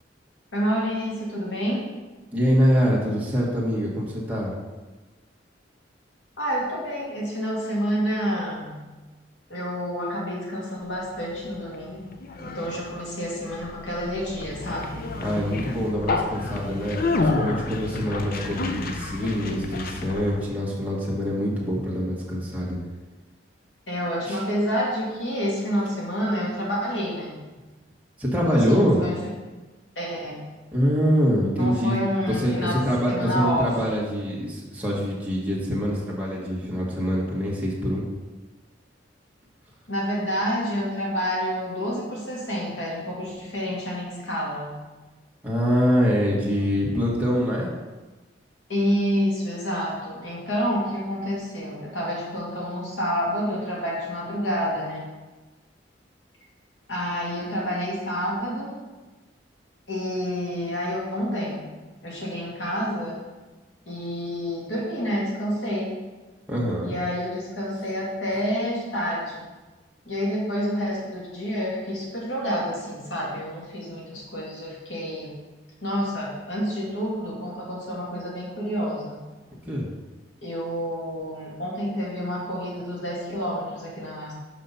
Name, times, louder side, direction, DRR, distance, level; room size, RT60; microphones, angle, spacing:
voice 1, 0.5-1.8 6.4-8.9 9.5-12.1 12.4-15.1 23.9-27.4 28.4-29.2 30.0-30.5 31.6-34.0 39.9-44.8 46.5-46.7 48.7-55.1 56.9-58.7 59.9-61.7 62.0-63.2 63.9-65.9 66.8-69.5 70.1-75.4 75.8-79.3 80.4-84.3, equal, 85° left, -4 dB, 2.3 m, -28 dB
voice 2, 2.3-4.5 15.2-22.8 24.3-24.4 28.2-29.0 30.7-38.0 45.4-47.7 66.5-67.0 79.6-79.9, equal, 10° right, -5 dB, 1.6 m, -24 dB
Conversation, 11.0-20.5, left 3 dB, 55° left, 0.6 m, -30 dB
5.6 x 5.1 x 5.5 m, 1.2 s
head